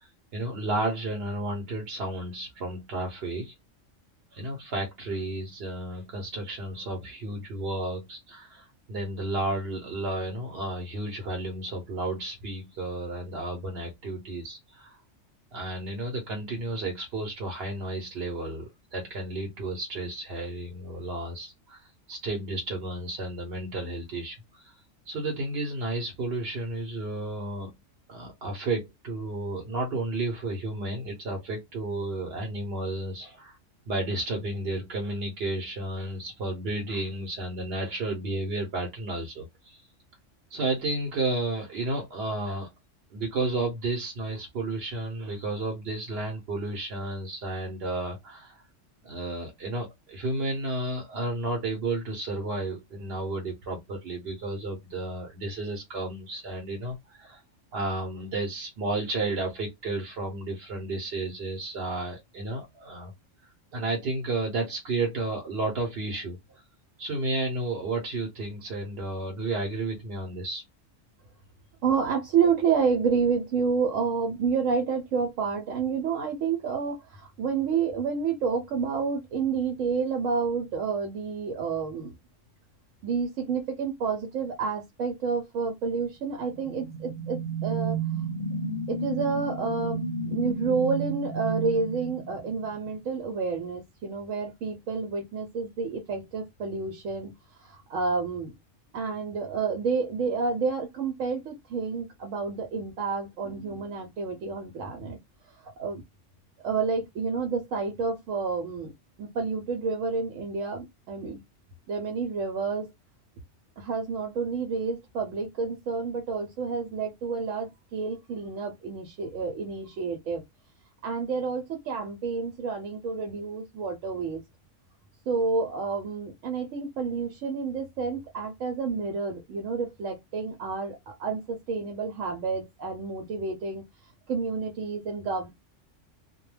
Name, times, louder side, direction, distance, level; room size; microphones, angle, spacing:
voice 1, 0.0-3.5 4.3-15.0 15.5-24.8 25.1-27.7 28.1-33.6 33.9-39.9 40.5-42.7 43.1-48.6 49.0-57.4 57.7-63.1 63.7-66.6 67.0-70.6, right 2 dB, 60° right, 0.9 m, -32 dB
voice 2, 71.8-82.1 83.0-88.0 88.9-98.5 98.9-105.2 105.6-106.0 106.6-108.9 109.2-111.4 111.9-112.9 113.8-120.4 121.0-124.4 125.3-133.8 134.3-135.5, right 5 dB, 85° right, 1.0 m, -29 dB
sound 1, 86.4-92.9, right 3 dB, 55° left, 0.7 m, -32 dB
2.2 x 2.2 x 3.1 m
omnidirectional pair, 1.3 m